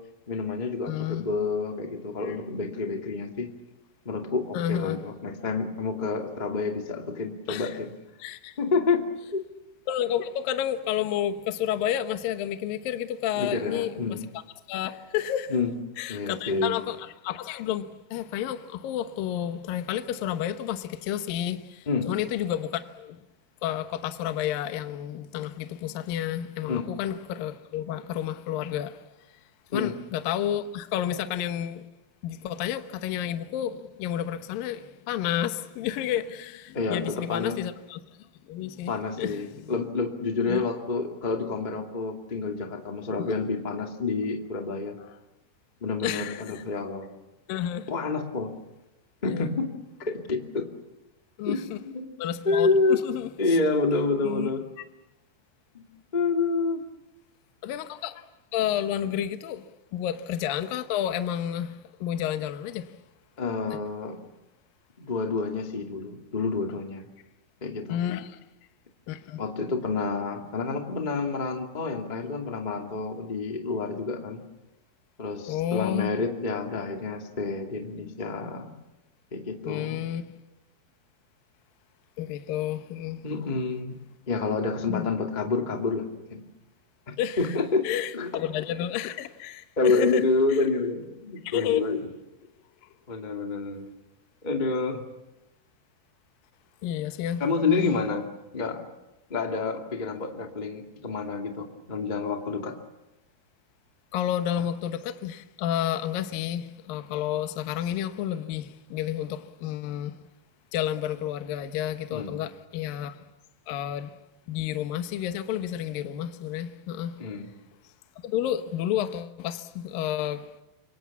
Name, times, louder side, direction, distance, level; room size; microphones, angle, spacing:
voice 1, 0.3-3.5 4.0-7.9 8.6-9.4 13.3-14.2 15.5-15.7 16.1-16.7 21.8-22.1 26.7-26.9 29.7-29.9 36.7-37.6 38.9-45.0 45.8-47.1 47.9-48.5 49.2-49.7 50.0-50.7 51.4-52.2 52.4-53.0 53.4-54.6 55.7-55.8 56.1-56.8 59.0-59.2 63.4-64.2 65.0-67.1 67.6-68.0 69.4-74.4 75.2-78.7 79.3-80.0 83.2-84.0 84.3-86.4 87.1-87.9 88.1-88.3 89.8-92.0 93.1-93.9 94.4-95.0 97.4-98.2 98.5-98.8 99.3-102.8 112.1-112.4 117.2-117.5, left 4 dB, 50° left, 0.5 m, -28 dB
voice 2, 0.9-1.3 2.2-2.4 4.5-5.0 7.5-7.8 8.2-8.6 9.9-14.2 14.7-15.5 16.0-23.2 23.6-29.0 29.7-31.9 32.2-38.0 38.5-39.7 40.4-40.6 43.2-43.4 45.0-45.1 46.0-46.6 47.5-47.9 49.3-49.5 51.4-51.8 52.2-53.6 54.2-54.5 57.6-58.2 58.5-59.7 59.9-63.0 63.7-63.8 67.9-68.4 69.1-69.4 75.5-76.1 79.6-80.2 82.2-83.2 84.9-85.0 87.2-87.6 87.8-90.2 91.4-91.9 96.8-98.0 104.1-110.2 110.7-113.2 113.7-114.2 114.5-117.2 118.2-120.6, left 11 dB, 70° left, 2.2 m, -31 dB
28.5 x 24.0 x 7.3 m
omnidirectional pair, 5.6 m